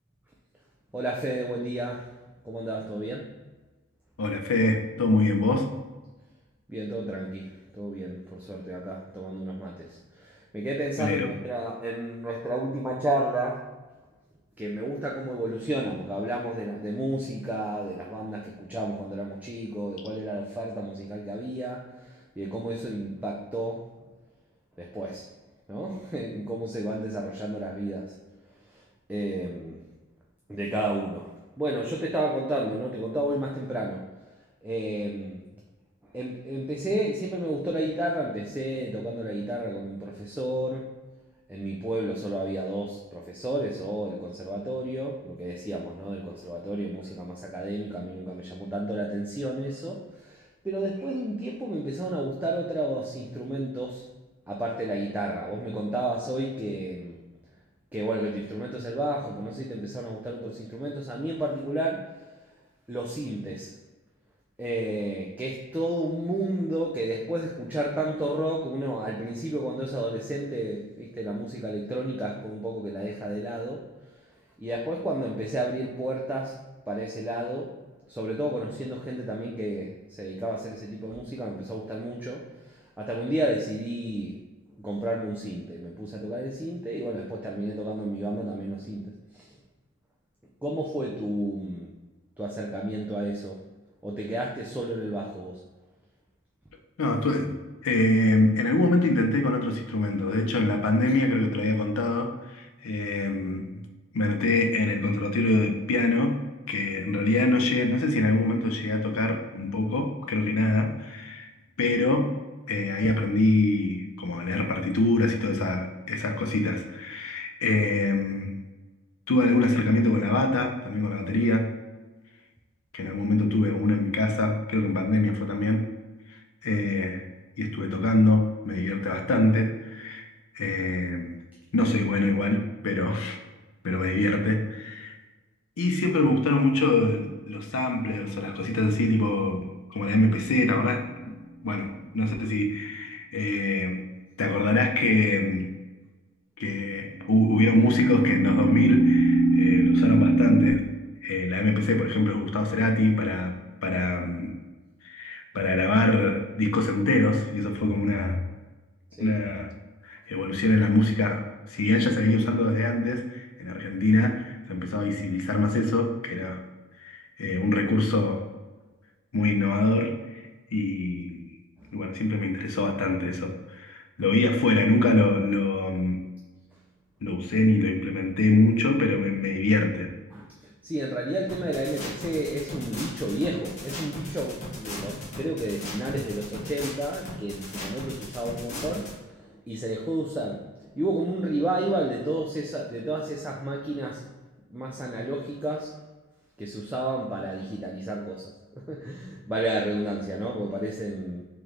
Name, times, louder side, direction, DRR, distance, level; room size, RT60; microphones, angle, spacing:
voice 1, 0.9-2.1 2.4-3.3 6.7-13.6 14.6-23.8 24.8-25.3 25.7-28.1 28.7-28.8 29.1-29.8 30.5-31.3 31.6-34.0 34.6-35.4 36.1-40.9 41.5-54.0 54.5-57.2 57.9-62.3 62.9-63.7 64.6-73.9 74.6-76.5 76.9-77.7 78.1-84.4 84.8-89.5 90.6-91.9 92.4-93.6 94.0-95.6 159.2-159.3 171.8-171.9 180.3-194.2 194.7-195.9 196.6-198.5 198.9-201.4, right 1 dB, 10° right, -3 dB, 0.3 m, -31 dB
voice 2, 4.2-5.7 11.0-11.3 97.0-97.5 97.8-103.7 104.1-106.4 106.7-111.5 111.8-112.3 112.7-118.5 119.3-121.7 122.9-125.9 126.6-127.2 127.6-130.3 130.5-131.3 131.7-133.4 133.8-135.2 135.8-141.3 141.6-144.0 144.4-145.7 146.6-150.8 151.2-154.6 155.0-158.4 159.2-159.7 160.0-161.4 161.7-166.6 167.0-168.4 169.3-170.4 170.7-171.4 171.9-176.2 177.2-180.1 185.1-185.2, left 2 dB, 80° left, 4 dB, 0.5 m, -24 dB
sound 1, 140.4-141.1 147.1-150.7, right 2 dB, 40° right, 1.3 m, -22 dB
sound 2, 181.5-189.1, left 1 dB, 35° left, 0.9 m, -37 dB
3.8 x 3.0 x 3.2 m, 1.2 s
head